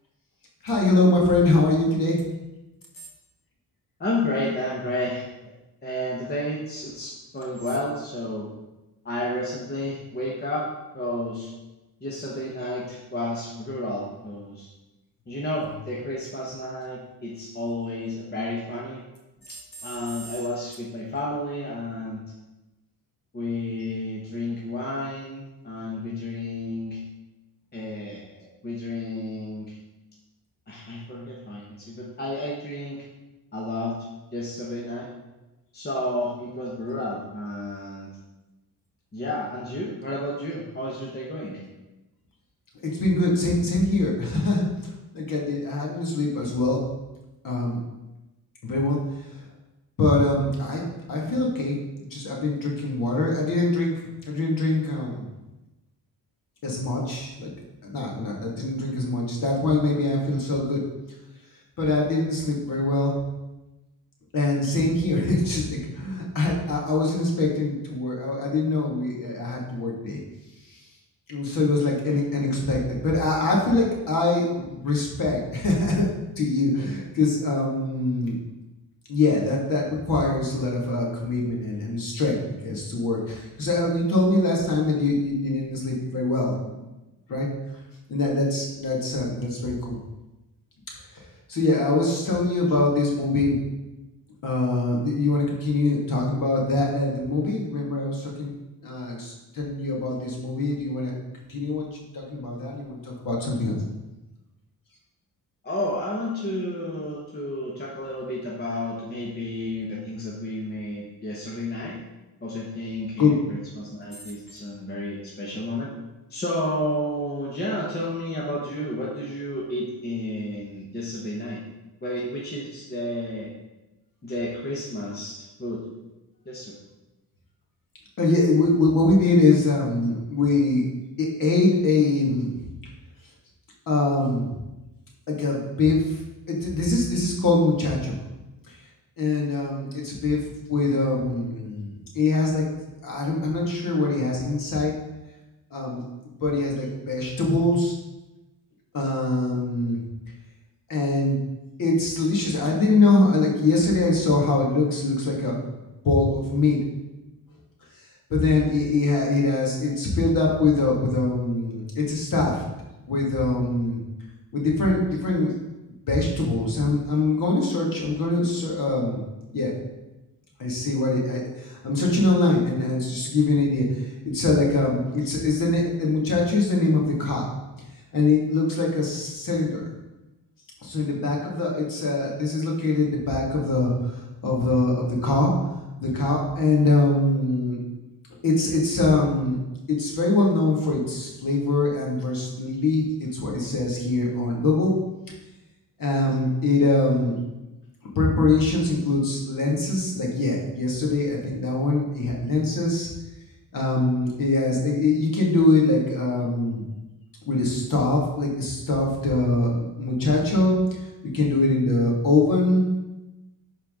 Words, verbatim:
Hi, hello, my friend. How are you today? I'm great. I'm great, and today it's it's going well. So I recently wake up because yesterday night was brutal. Because you know the Christmas night it's always very funny, and I was with my family and we drink wine and we drink uh, we drink I forget how I can say, but I I drink a lot yesterday night. So it was brutal. And yeah, and you? What about you? How is your day going? It's been good. Same, same here. like I did, I hadn't sleep as well. Um, very well, but um, I I feel okay. Just I've been drinking water. I didn't drink. I didn't drink um as much. Like not, not I didn't drink as much. That's why maybe I feel so good. But I didn't sleep very well. And same here. It's just like I I, I wasn't expecting to work. I, I didn't know we I had to work today. So it was like any, unexpected, but I, I feel like I respect to you because um yeah, that that requires a lot of uh, commitment and, and strength, I guess, to work. Because uh, you told me last time that you, you didn't sleep very well, right? And that that's that's um, that's very cool. So yeah, I was telling you about this movie. Uh, do you want to continue talking about that and the movie? Remember, I was talking, uh, s- telling you about this movie. Do you want to continue what you talking about that? You want to talk about something else? Oh, I want to to talk a little bit about maybe the things that we made yesterday night, because I think uh, Cool. Christmas night is a very special moment. So yeah, tell me about you. What did you eat in yesterday night? Wait, which is the the Christmas food yesterday? Uh, yeah, we, we, what we did is um, we a- ate a um, like a beef. It, this is this is called muchacho, and um, it's beef with um. It has like I don't, I'm not sure what it has inside, um, but it has like vegetables, um, and it's delicious. I didn't know. Like yesterday, I saw how it looks. It looks like a bowl of meat, but then it, it, ha- it has it's filled up with uh, with um it's stuffed with um with different different vegetables. I'm I'm going to search. I'm going to ser- um yeah. I see what it. I, I'm searching online, and, and it's just to give you an idea. It's uh, like um, it's is the na- the muchacho is the name of the cob, and it looks like a cylinder. So in the back of the, it's uh, this is located in the back of the of the of the cow, the cow, and um, it's it's um it's very well known for its flavor and versatility. It's what it says here on Google. Um, it um preparations includes lenses. Like yeah, yesterday I think that one it had lenses. Um, it has it, it- you can do it like um with a stuff like a stuffed uh, muchacho. You can do it in the oven.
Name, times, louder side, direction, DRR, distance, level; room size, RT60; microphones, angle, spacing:
voice 1, 0.6-2.2 42.8-44.6 45.1-46.8 47.4-47.8 48.6-49.0 50.0-50.8 51.1-53.9 54.2-55.3 56.6-57.5 57.8-60.8 61.8-63.1 64.3-70.2 71.3-76.1 76.4-78.4 79.1-86.8 87.3-87.5 88.1-90.0 91.5-93.6 94.4-98.5 98.8-101.1 101.5-101.9 102.1-103.8 113.2-113.3 128.2-130.9 131.2-132.5 133.9-134.5 135.3-136.2 136.5-138.1 139.2-142.6 143.0-144.9 145.7-146.0 146.4-147.9 148.9-150.0 150.9-151.4 151.8-155.6 156.0-156.8 158.3-162.6 163.1-164.0 164.5-165.5 166.1-169.2 169.5-169.7 170.6-177.4 178.1-179.9 180.8-185.5 186.0-187.8 188.4-189.6 189.9-195.0 196.0-197.5 198.2-203.1 203.7-206.9 207.5-211.0 211.3-212.9, left 2 dB, 60° left, -2 dB, 2.2 m, -23 dB
voice 2, 4.0-5.3 5.8-8.5 9.0-10.7 10.9-11.5 12.0-14.7 15.3-19.0 19.8-22.2 23.3-27.0 27.7-29.8 30.7-33.0 33.5-33.9 34.3-35.1 35.7-38.1 39.1-41.6 76.7-76.8 105.6-111.9 112.4-115.9 116.3-121.6 122.0-123.5 124.2-125.8 126.5-126.7, left 1 dB, 25° left, -4 dB, 1.2 m, -31 dB
12.0 x 4.4 x 3.8 m, 1.0 s
wide cardioid pair, 155°, 38 cm